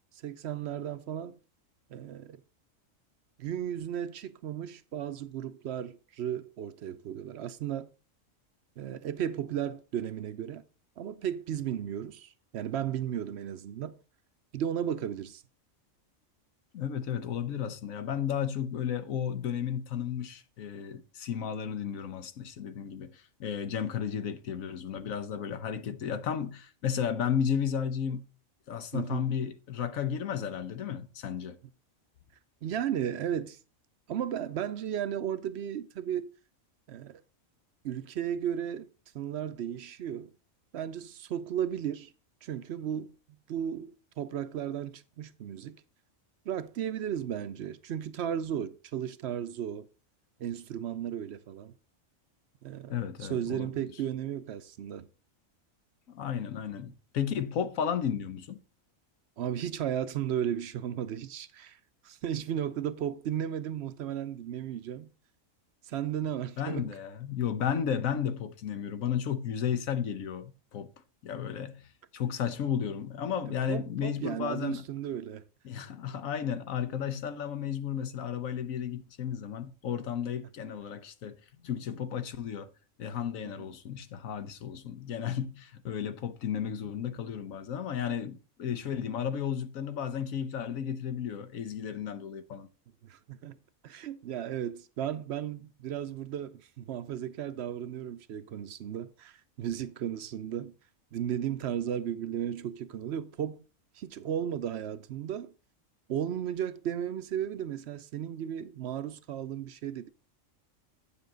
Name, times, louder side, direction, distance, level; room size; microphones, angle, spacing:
voice 1, 0.2-1.4 1.9-2.4 3.4-7.9 8.8-10.6 11.0-14.0 14.5-15.4 28.9-29.3 32.6-33.6 34.1-36.3 36.9-37.2 37.8-38.9 39.1-40.3 40.7-42.1 42.4-43.1 43.5-45.8 46.5-49.9 50.4-51.7 52.6-52.9 53.3-55.1 59.4-61.8 62.0-65.1 65.9-66.9 73.5-75.4 83.6-83.7 93.0-93.6 93.8-100.7 101.1-103.6 104.0-105.5 106.1-110.1, right 9 dB, 60° right, 0.8 m, -35 dB
voice 2, 16.7-28.2 28.7-31.6 52.9-53.9 56.1-58.6 66.6-70.9 71.2-71.9 72.1-74.8 75.6-81.3 81.6-82.7 83.0-92.7, left 8 dB, 85° left, 1.3 m, -33 dB
8.9 x 7.0 x 3.9 m
omnidirectional pair, 1.4 m